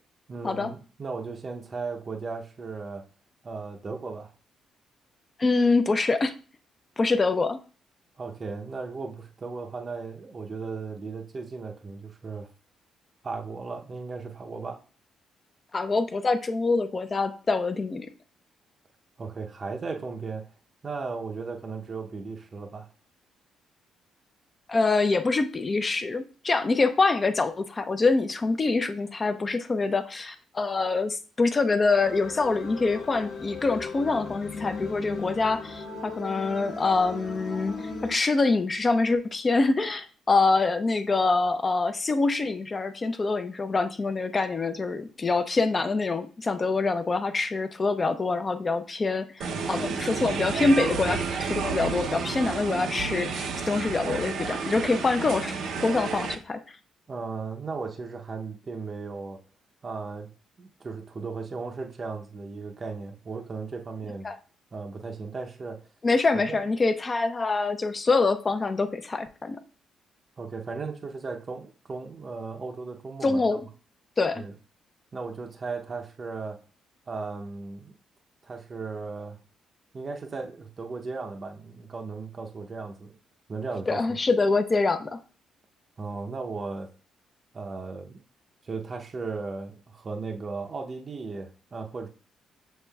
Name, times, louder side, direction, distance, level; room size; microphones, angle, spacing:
voice 1, 0.3-3.0 3.4-4.3 8.2-12.5 13.2-14.8 19.2-20.5 20.8-22.9 57.1-59.4 59.8-64.3 64.7-65.9 66.3-66.6 70.4-73.4 74.4-74.5 75.1-76.6 77.1-77.9 78.4-79.4 79.9-83.2 83.5-84.0 86.0-86.9 87.5-88.2 88.6-92.1, right 4 dB, 40° right, 0.6 m, -36 dB
voice 2, 5.4-6.3 7.0-7.6 15.7-18.1 24.7-37.8 38.0-56.6 64.2-64.3 66.0-69.6 73.2-73.6 74.2-74.4 83.9-85.2, left 3 dB, 30° left, 0.6 m, -25 dB
sound 1, 31.9-38.2, left 4 dB, 75° left, 0.9 m, -37 dB
sound 2, 49.4-56.4, right 5 dB, 80° right, 0.6 m, -31 dB
7.2 x 3.0 x 2.3 m
cardioid pair, 90°, 0 cm